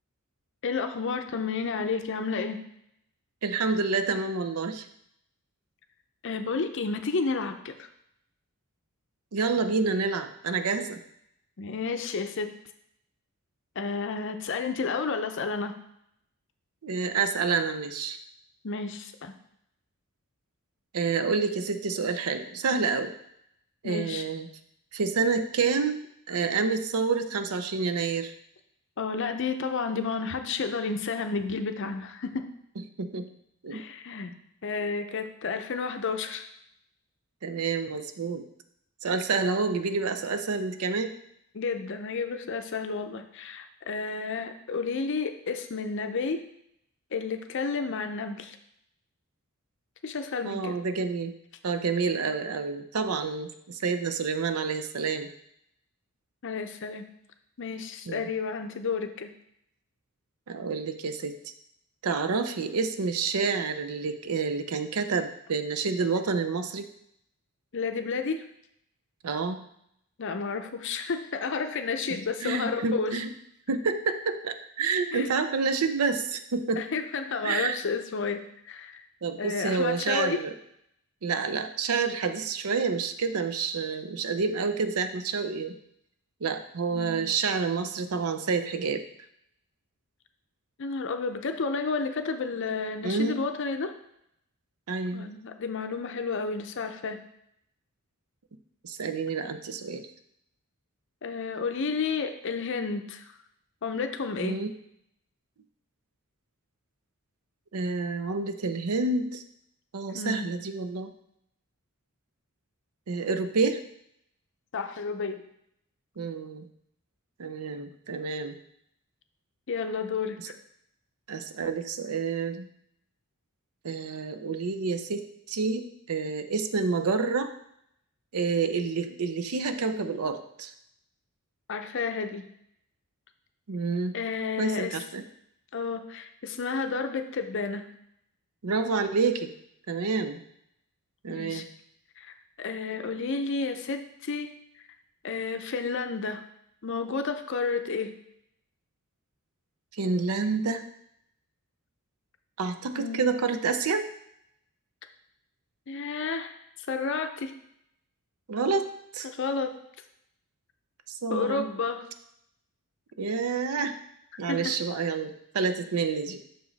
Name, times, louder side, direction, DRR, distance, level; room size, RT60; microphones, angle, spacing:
voice 1, 0.6-2.6 6.2-7.9 11.6-12.5 13.8-15.7 18.6-19.3 23.8-24.2 29.0-32.5 33.7-34.3 34.6-36.5 41.5-46.5 47.1-48.6 50.0-50.8 56.4-57.1 57.6-59.3 67.7-68.5 70.2-73.2 75.1-75.3 76.8-78.4 78.7-79.0 79.4-80.4 86.9-87.3 90.8-93.9 95.1-97.2 101.2-103.2 103.8-104.6 110.1-110.5 114.7-115.4 119.7-120.5 131.7-132.5 134.1-135.0 135.7-137.8 141.3-141.6 142.2-144.5 145.2-146.4 146.8-148.1 153.0-153.2 155.9-156.5 156.9-157.5 159.2-159.7 161.3-162.0 164.5-164.7, left 4 dB, 55° left, 7 dB, 0.6 m, -31 dB
voice 2, 3.4-4.9 9.3-11.0 16.8-18.2 20.9-23.1 23.8-24.5 24.9-26.0 26.3-28.3 33.0-33.3 33.6-33.8 37.4-38.4 39.0-41.1 50.4-51.3 51.6-55.3 58.1-58.3 60.5-61.5 62.0-66.9 69.2-69.6 72.4-73.3 73.7-76.8 77.4-77.8 79.2-80.5 81.2-85.8 86.4-89.0 93.0-93.4 94.9-95.3 98.8-100.1 104.4-104.7 107.7-109.4 109.9-111.1 113.1-113.8 116.2-116.7 117.4-118.6 120.4-120.5 121.3-122.7 123.8-127.5 128.3-130.7 133.7-134.2 134.6-135.2 138.6-139.5 139.9-140.4 141.2-141.7 149.9-150.8 152.6-154.1 158.5-159.3 161.1-161.7 163.2-164.0 164.4-166.4, right 4 dB, 85° right, 8 dB, 0.6 m, -28 dB
6.3 x 4.9 x 4.0 m, 0.75 s
head